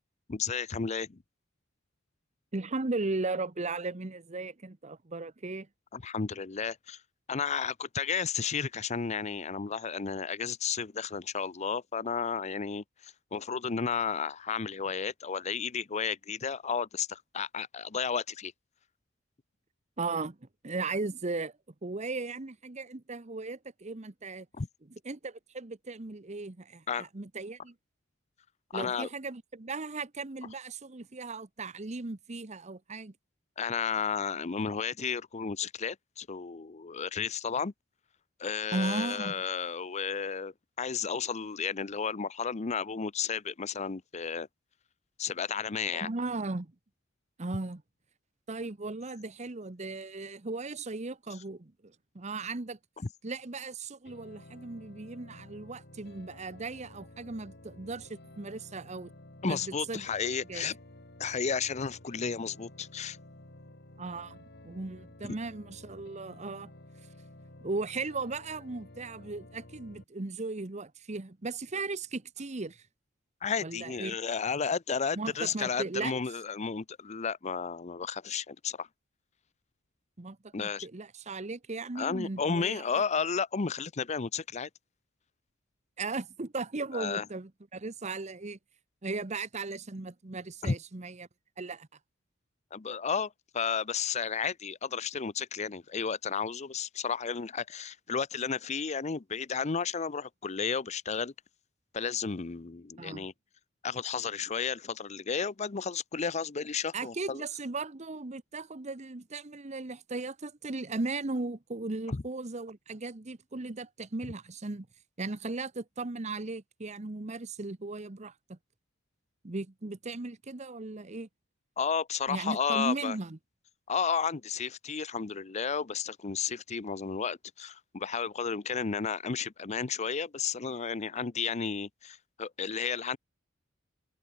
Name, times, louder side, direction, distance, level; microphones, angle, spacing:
voice 1, 0.3-1.2 5.9-7.0 7.3-18.5 24.6-24.7 26.9-27.1 28.7-29.1 33.6-37.7 38.4-44.5 45.2-46.1 59.4-60.8 61.2-63.2 73.4-78.9 80.5-80.9 82.0-84.7 86.9-87.2 90.6-90.7 92.7-101.3 101.9-103.3 103.8-107.4 112.1-112.2 121.8-123.2 123.9-133.2, left 6 dB, 35° left, 0.6 m, -33 dB
voice 2, 2.5-5.7 20.0-21.5 21.8-24.5 24.9-27.7 28.7-33.1 38.7-39.4 45.9-46.7 47.4-47.8 48.5-52.8 53.2-59.1 59.4-60.1 60.5-60.7 64.0-64.4 64.6-66.7 67.6-72.8 73.6-74.2 75.2-76.1 80.2-83.0 86.0-88.6 89.0-91.3 91.6-91.9 103.0-103.3 106.9-114.9 115.2-118.6 119.4-121.3 122.3-123.4, right 3 dB, 35° right, 0.9 m, -37 dB
sound 1, 54.1-70.0, left 1 dB, 55° left, 3.3 m, -52 dB
head